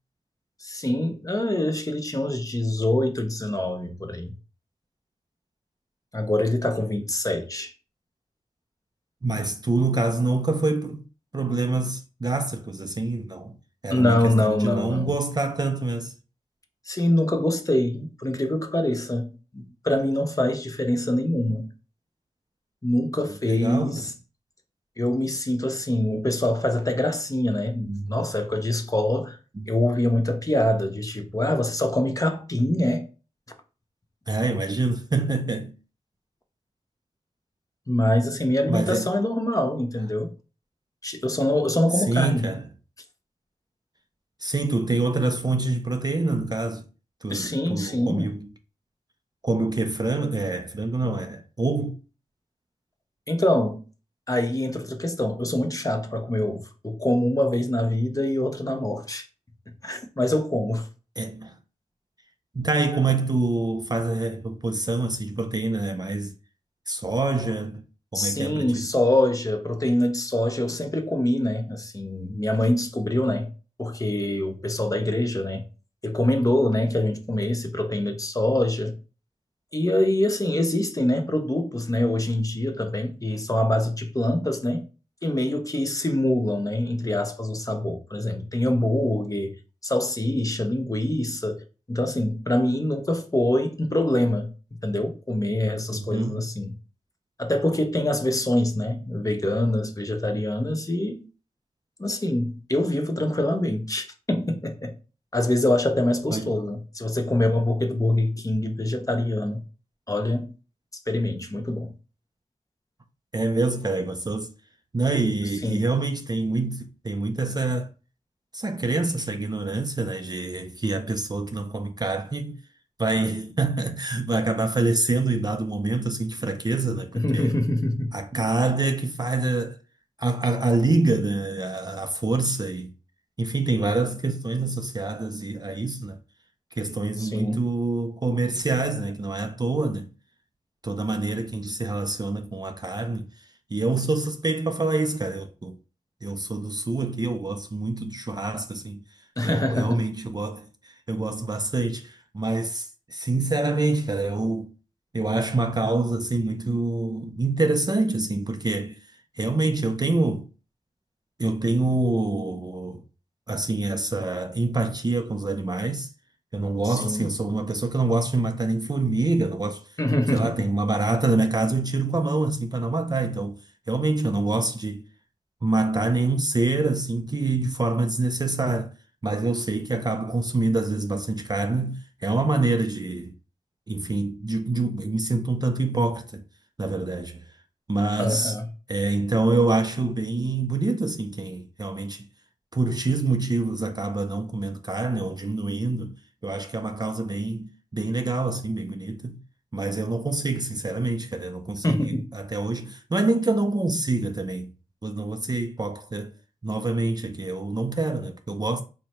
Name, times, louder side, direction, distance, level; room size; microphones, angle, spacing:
voice 1, 0.6-4.3 6.1-7.7 13.9-15.1 16.9-21.7 22.8-24.1 25.0-29.4 29.7-33.1 37.9-40.3 41.0-42.5 47.3-48.3 53.3-53.8 54.3-59.3 59.8-60.9 68.1-73.5 73.8-75.6 76.0-78.9 79.7-84.8 85.2-89.5 89.8-91.6 91.9-94.5 94.8-96.7 97.4-101.3 102.0-104.9 105.3-109.6 110.1-110.5 111.1-111.9 115.6-115.8 127.1-128.1 137.2-137.6 149.4-150.1 166.8-167.3 170.0-170.6 188.2-188.7 201.8-202.3, left 1 dB, 25° left, 0.7 m, -24 dB
voice 2, 9.2-11.0 11.3-13.6 13.8-16.1 23.5-24.0 27.9-28.2 29.6-29.7 34.3-35.8 38.7-39.1 42.0-42.6 44.4-46.9 47.2-48.5 49.4-52.0 61.2-61.5 62.6-66.3 66.9-67.8 68.1-68.9 95.9-96.5 106.3-106.6 113.3-114.5 114.9-117.9 118.5-122.6 123.0-127.6 128.1-129.8 130.2-132.9 133.4-136.2 136.8-140.1 140.8-143.3 143.7-145.7 146.2-149.0 149.4-154.7 155.1-159.0 159.3-160.5 161.4-163.0 163.5-166.1 166.5-169.8 170.3-173.6 173.9-175.0 175.6-178.9 179.2-183.3 183.9-186.4 186.8-187.4 187.9-188.6 188.9-192.2 192.7-196.2 196.4-199.4 199.7-204.7 205.0-206.3 206.6-208.8, right 2 dB, 30° right, 0.4 m, -26 dB
4.5 x 2.1 x 4.2 m
wide cardioid pair, 75°, 14 cm